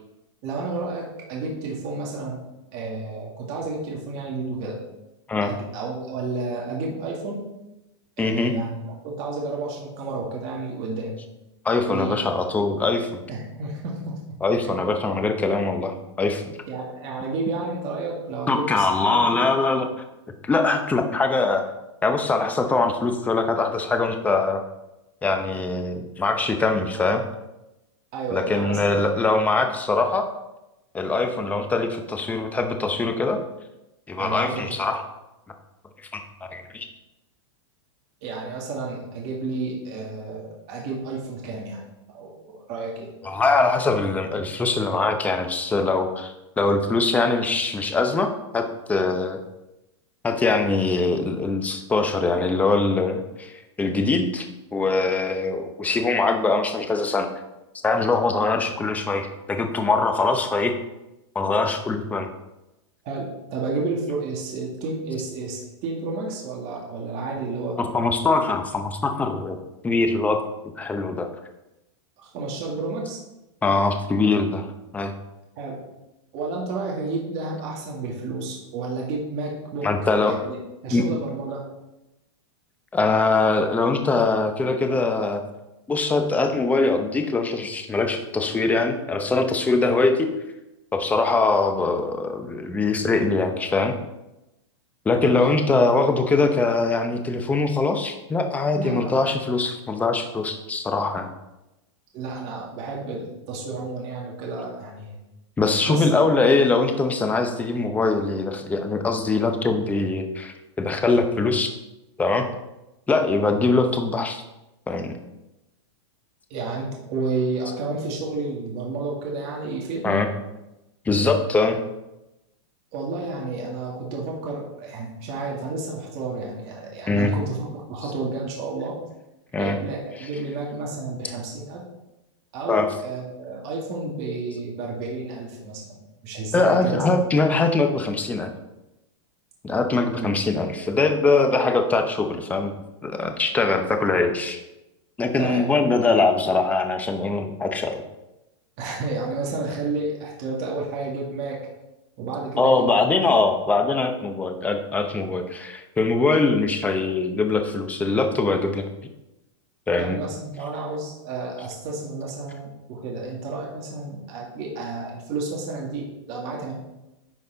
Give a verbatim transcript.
لو أنا رأيك أجيب تليفون مثلًا آآ كنت عاوز أجيب تليفون يعني جديد وكده، أج آه. أو والّا أجيب iPhone آآ اهم. يعني كنت عاوز أجرّبه عشان الكاميرا وكده يعني قدّام. iPhone يا باشا على طول iPhone. iPhone يا باشا من غير كلام والله iPhone. يع يعني أجيب يعني أنت رأيك لو أجيب توكّل على السنة الله، لا، لا، لأ، لأ هات لك حاجة يعني بُص على حسب طبعًا فلوسك، يقول لك هات أحدث حاجة وأنت يعني معاكش كَم فاهم، أيوه يعني لكن مثلًا ل لو معاك الصراحة الiPhone لو أنت ليك في التصوير وبتحب التصوير وكده، يبقى أنا الiPhone معاك. بصراحة لأ الiPhone جميل. يعني مثلًا أجيب لي آآ أجيب iPhone كام يعني أو رأيك إيه؟ والله على حسب ال الفلوس اللي معاك يعني، بس لو لو الفلوس يعني مش مش أزمة، هات هات يعني ال الستاشر يعني اللي هو ال الجديد و... وسيبه معاك بقى مثلا كذا سنة، فاهم اللي هو ما اتغيرش كل شوية، انت جبته مرة خلاص فايه ما اتغيرش كل شوية. حلو. طب أجيب الفلو الستين الس الستين Pro Max والّا والّا العادي اللي هو ال خمستاشر خمستاشر كبير اللي هو حلو ده. خمستاشر Pro Max؟ اه كبير ده ايوه. حلو. والّا أنت رأيك أجيب دهب أحسن بالفلوس والّا أجيب MacBook ما انت لو آآ كشغل برمجة؟ آه لو انت كده كده بص هات هات موبايل يقضيك لو انت مش مالكش في التصوير يعني، انا أصل انا التصوير ده هوايتي، فبصراحة ب- بيفرق لي يعني فاهم، لكن لو انت واخده كده ك يعني تليفون وخلاص لا عادي لا، ما لأ، تضيعش فلوسك ما تضيعش فلوسك الصراحة يعني. لأ أنا باحب التصوير عمومًا يعني وكده يعني بس شوف بس الأولى إيه، لو أنت مثلا عايز تجيب موبايل يدخل يعني قصدي لابتوب ي- يدخل لك فلوس تمام، لا يبقى تجيب لابتوب أحسن فاهمني. يعني أنت وكمان في شغلي البرمجة وكده يعني يفيدني. اه بالظبط اه. والله يعني أنا كنت بافكّر يعني مش عارف أنا لسه محتار يعني يعني أنا مم. كنت بافكّر في الخطوة الجاية إن شاء الله آآ اه لا أجيب لي Mac مثلًا بخمسين ألف اه. أو آآ iPhone ب بأربعين ألف مثلًا، مش هيستاهل هات كده صح؟ هات هات ماك بخمسين ألف، هات ماك بخمسين ألف ده ده ده حاجة بتاعت شغل فاهم، تشتغل تاكل عيش، لكن آآ الموبايل ده دلع بصراحة يعني عشان إيه ما نضحكش عليه. يعني مثلًا أخلّي احتياطي أول حاجة أجيب Mac وبعد كده اه أجيب بعدين اه بعدين هات موبايل هات هات موبايل، الموبايل مش هيجيب لك فلوس، اللابتوب هيجيب لك فلوس يعني فاهمني. مثلًا لو أنا عاوز آآ أستثمر مثلًا وكده، أنت رأيك مثلًا أج آآ الفلوس مثلًا دي لو معايا تمام،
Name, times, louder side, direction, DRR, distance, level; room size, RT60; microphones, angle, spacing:
voice 1, 0.4-2.4 2.7-4.8 5.4-7.4 8.2-8.8 9.0-11.1 11.9-12.2 13.3-14.2 14.6-14.7 16.7-19.5 28.1-29.0 34.2-34.8 38.2-41.9 42.1-42.4 42.7-43.1 63.0-67.8 72.2-73.2 75.6-75.8 76.3-79.9 80.2-80.6 80.8-81.6 95.2-95.5 98.7-99.1 102.1-105.2 105.8-106.3 116.5-120.2 122.9-129.0 129.6-131.8 132.5-137.0 140.1-140.3 145.4-145.9 148.8-151.6 152.2-152.9 160.0-166.7, right 3 dB, 40° right, -2 dB, 2.0 m, -31 dB
voice 2, 8.2-8.5 11.6-13.1 14.4-16.6 18.5-19.9 20.4-21.7 22.0-24.6 25.2-27.2 28.3-30.3 30.9-33.4 34.1-35.0 36.4-36.9 43.2-48.3 48.5-49.4 50.2-54.5 54.7-57.3 57.8-60.8 61.3-62.3 67.8-69.6 69.8-70.4 70.8-71.3 73.6-74.7 74.9-75.1 79.8-80.4 80.9-81.0 82.9-85.4 85.9-90.3 90.9-93.9 95.0-101.3 105.6-111.7 112.2-112.4 113.1-114.4 114.9-115.1 120.0-120.3 121.0-121.8 127.1-127.3 129.5-129.8 130.2-130.3 132.7-132.9 136.5-138.5 139.6-142.7 143.0-144.6 145.2-148.0 152.6-158.8 159.9-160.2, left 3 dB, 10° left, 5 dB, 0.8 m, -22 dB
11.0 x 4.2 x 3.9 m, 0.95 s
hypercardioid pair, 140°, 15 cm